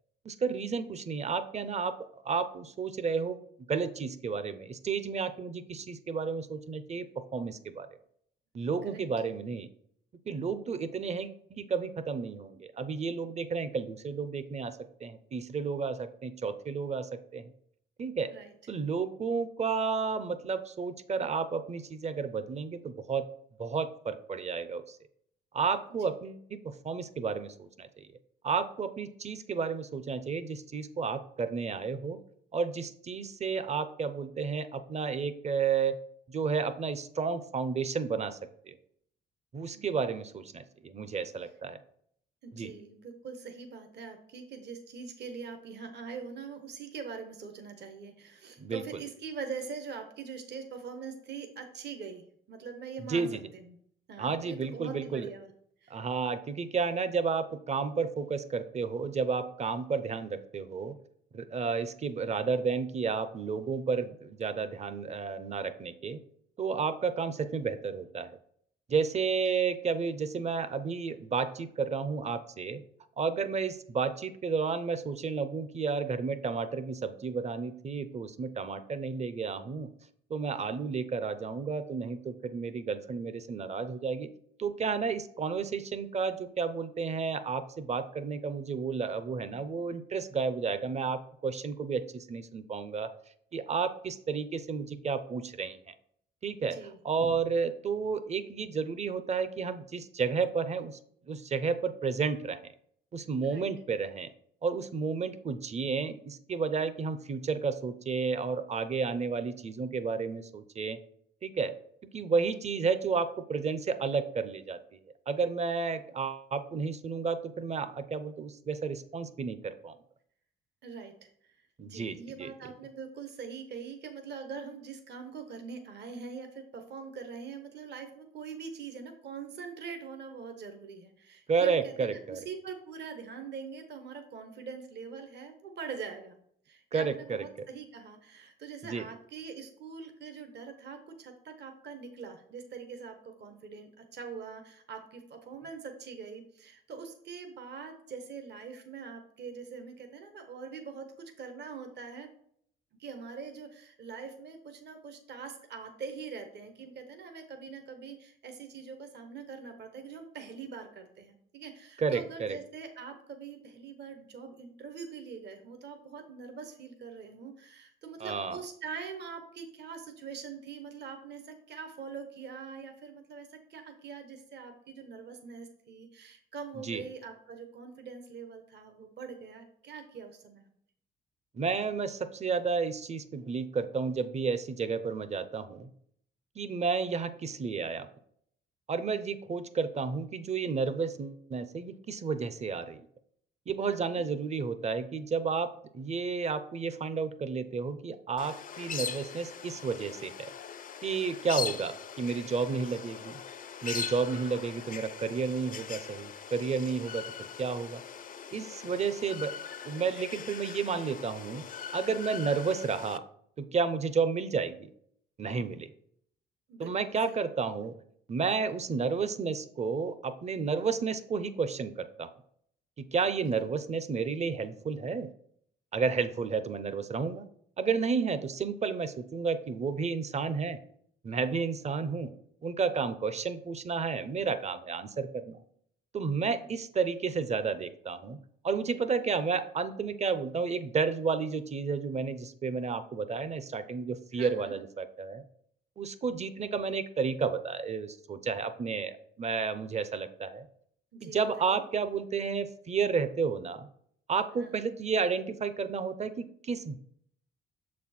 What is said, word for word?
उसका रीज़न कुछ नहीं है। आप क्या ना आप आप सोच रहे हो गलत चीज़ के बारे में। स्टेज में आके मुझे किस चीज़ के बारे में सोचना चाहिए? परफ़ॉर्मेंस के बारे में, लोगों के करेक्ट। बारे में नहीं। क्योंकि लोग तो इतने हैं कि कभी ख़त्म नहीं होंगे। अभी ये लोग देख रहे हैं, कल दूसरे लोग देखने आ सकते हैं, तीसरे लोग आ सकते हैं, चौथे लोग आ सकते हैं। ठीक है? राइट। तो लोगों का मतलब सोचकर आप अपनी चीज़ें अगर बदलेंगे तो बहुत, बहुत फ़र्क पड़ जाएगा उससे। आपको जी। अपनी परफ़ॉर्मेंस के बारे में सोचना चाहिए। आपको अपनी चीज़ के बारे में सोचना चाहिए जिस चीज़ को आप करने आए हो और जिस चीज़ से आप क्या बोलते हैं अपना एक अ, जो है अपना स्ट्रॉन्ग फाउंडेशन बना सकते हो। उसके बारे में सोचना चाहिए, मुझे ऐसा लगता है। जी, जी, बिल्कुल सही बात है आपकी कि जिस चीज़ के लिए आप यहाँ आए हो ना, हमें उसी के बारे में सोचना चाहिए। तो फिर बिल्कुल। इसकी वजह से जो आपकी जो स्टेज परफ़ॉर्मेंस थी, अच्छी गई, मतलब मैं ये मान जी, जी, जी। सकती हूँ। हाँ, हाँ तो जी, ये तो बिल्कुल, बहुत ही बिल्कुल। बढ़िया। हाँ, क्योंकि क्या है ना जब आप काम पर फ़ोकस करते हो, जब आप काम पर ध्यान रखते हो र अ, इसके ब रादर दैन कि आप लोगों पर ज़्यादा ध्यान अ, ना रखने के, तो आपका काम सच में बेहतर होता है। जैसे कि अभी जैसे मैं अभी बातचीत कर रहा हूँ आपसे, और अगर मैं इस बातचीत के दौरान मैं सोचने लगूँ कि यार घर में टमाटर की सब्ज़ी बनानी थी, तो उसमें टमाटर नहीं ले गया हूँ, तो मैं आलू लेकर आ जाऊँगा, तो नहीं तो फिर मेरी गर्लफ्रेंड मेरे से नाराज़ हो जाएगी। तो क्या है ना इस कन्वर्सेशन का जो क्या बोलते हैं आपसे बात करने का मुझे वो ल वो है ना वो इंटरेस्ट गायब हो जाएगा। मैं आपके क्वेश्चन को भी अच्छे से नहीं सुन पाऊँगा कि आप किस तरीके से मुझे क्या पूछ रही हैं, ठीक है? जी, और तो एक ये ज़रूरी होता है कि हम जिस जगह पर हैं उस उस जगह पर प्रेज़ेंट रहें, उस मोमेंट राइट। पे रहें और उस मोमेंट को जिएँ, इसके बजाय कि हम फ्यूचर का सोचें और आगे आने वाली चीज़ों के बारे में सोचें, ठीक है? क्योंकि वही चीज़ है जो आपको प्रेज़ेंट से अलग कर ले जाती है। अगर मैं आ आपको नहीं सुनूँगा तो फिर मैं अ, क्या बोलते हैं उस वैसा रिस्पॉन्स भी नहीं कर पाऊँगा। राइट। जी, जी, जी, ये जी, बात आपने बिल्कुल। बिल्कुल सही कही कि मतलब अगर हम जिस काम को करने आए हैं या फिर परफॉर्म कर रहे हैं, मतलब लाइफ में कोई भी चीज़ है ना, कॉन्संट्रेट होना बहुत ज़रूरी है। कि हम करेक्ट, कहते हैं ना, करेक्ट, करेक्ट। उसी पर पूरा ध्यान देंगे तो हमारा कॉन्फिडेंस लेवल है वो बढ़ जाएगा। ये आपने करेक्ट, बहुत करेक्ट, करेक्ट। सही कहा। तो जैसे जी। आपके ये स्कूल के जो डर था कुछ हद तक आपका निकला, जिस तरीके से आपका कॉन्फिडेंट अच्छा हुआ, आपकी परफॉर्मेंस अच्छी गई। तो उसके बाद जैसे लाइफ में आपके जैसे हमें कहते हैं ना, हमें और भी बहुत कुछ करना होता है कि हमारे जो लाइफ में कुछ ना कुछ टास्क आते ही रहते हैं, कि हम कहते हैं ना, हमें कभी ना कभी ऐसी चीजों का सामना करना पड़ता है कि जो हम पहली बार करते हैं, ठीक है। तो करेक्ट, अगर करेक्ट। जैसे आप कभी पहली बार जॉब इंटरव्यू के लिए गए हो तो आप बहुत नर्वस फील कर रहे हो, तो मतलब हाँ। उस टाइम आपकी क्या सिचुएशन थी, मतलब आपने ऐसा क्या फॉलो किया या फिर मतलब ऐसा क्या किया जिससे आपकी जो नर्वसनेस थी कम हो जी। गई, आपका जो कॉन्फिडेंस लेवल था वो बढ़ गया, क्या किया उस समय आपने? मैं मैं सबसे ज़्यादा इस चीज़ पे बिलीव करता हूँ जब भी ऐसी जगह पर मैं जाता हूँ, कि मैं यहाँ किस लिए आया हूँ? और मैं ये खोज करता हूँ कि जो ये नर्वसनेस है, ये किस वजह से आ रही है? ये बहुत जानना ज़रूरी होता है कि जब आप ये आपको ये फाइंड आउट कर लेते हो कि आपकी नर्वसनेस इस वजह से है, कि क्या होगा? कि मेरी जॉब नहीं लगेगी, मेरी जॉब नहीं लगेगी तो मेरा करियर नहीं होगा सही, करियर नहीं होगा तो फिर क्या होगा? इस वजह से ब मैं लेकिन फिर मैं ये मान लेता हूँ, अगर मैं नर्वस रहा, तो क्या मुझे जॉब मिल जाएगी? नहीं मिलेगी। तो मैं बिल्कुल क्या सही। करता हूँ, मैं उस नर्वसनेस को अपने नर्वसनेस को ही क्वेश्चन करता हूँ, कि क्या ये नर्वसनेस मेरे लिए हेल्पफुल है? अगर हेल्पफुल है तो मैं नर्वस रहूँगा, अगर नहीं है तो सिंपल मैं सोचूँगा कि वो भी इंसान है, मैं भी इंसान हूँ, उनका काम क्वेश्चन पूछना है, मेरा काम है आंसर करना। तो मैं इस तरीके से ज़्यादा देखता हूँ और मुझे पता है क्या मैं अंत में क्या बोलता हूँ, एक डर वाली जो चीज़ है जो मैंने जिस पे मैंने आपको बताया ना स्टार्टिंग में जो हाँ, फ़ियर वाला हाँ। जो फैक्टर है, उसको जीतने का मैंने एक तरीका बताया अ, सोचा है अपने मैं मुझे ऐसा लगता है कि जी, जब बताइए। आप क्या बोलते हैं फ़ियर रहते हो ना, आपको हाँ, पहले तो ये आइडेंटिफ़ाई करना होता है कि किस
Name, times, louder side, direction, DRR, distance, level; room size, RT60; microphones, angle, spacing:
voice 1, 0.2-3.4 3.7-7.9 8.5-9.7 10.3-17.4 18.0-18.3 18.7-23.3 23.6-25.0 25.5-27.9 28.4-32.2 32.5-36.0 36.3-38.4 38.6-38.8 39.5-41.8 42.5-42.7 48.6-48.8 53.0-53.4 54.2-55.3 55.9-61.0 61.3-66.2 66.6-68.4 68.9-72.8 73.2-79.9 80.3-84.3 84.6-93.1 93.5-95.9 96.4-96.8 97.0-101.0 101.3-102.6 103.1-104.3 104.6-111.0 111.4-111.7 112.1-114.8 115.3-120.0 121.8-122.5 131.5-132.4 136.9-137.4 138.8-139.1 162.0-162.6 168.2-168.6 176.8-177.0 181.5-185.9 186.6-188.1 188.9-193.0 193.7-200.5 201.0-203.4 203.8-207.3 207.6-208.0 208.5-209.5 209.8-211.6 211.9-213.3 213.6-214.9 215.4-215.9 216.8-218.0 218.3-222.3 223.0-225.3 225.9-227.5 227.8-230.8 231.2-232.3 232.6-235.6 236.1-238.4 238.6-245.4 246.0-250.7 251.2-253.9 254.3-257.0, right 5 dB, 35° right, 12 dB, 0.6 m, -32 dB
voice 2, 42.4-53.8 54.1-55.5 55.8-56.0 96.6-97.0 103.4-103.7 120.8-121.6 121.8-136.4 136.7-152.3 153.0-180.7 193.9-194.2 216.7-217.0 217.3-217.5 223.5-223.8 236.6-236.7 244.3-244.8 251.1-251.8 254.5-254.9, right 5 dB, 60° right, 6 dB, 1.0 m, -43 dB
sound 1, 198.4-213.2, left 7 dB, 45° left, 0.5 m, -41 dB
6.8 x 4.3 x 4.3 m, 0.66 s
cardioid pair, 90°, 20 cm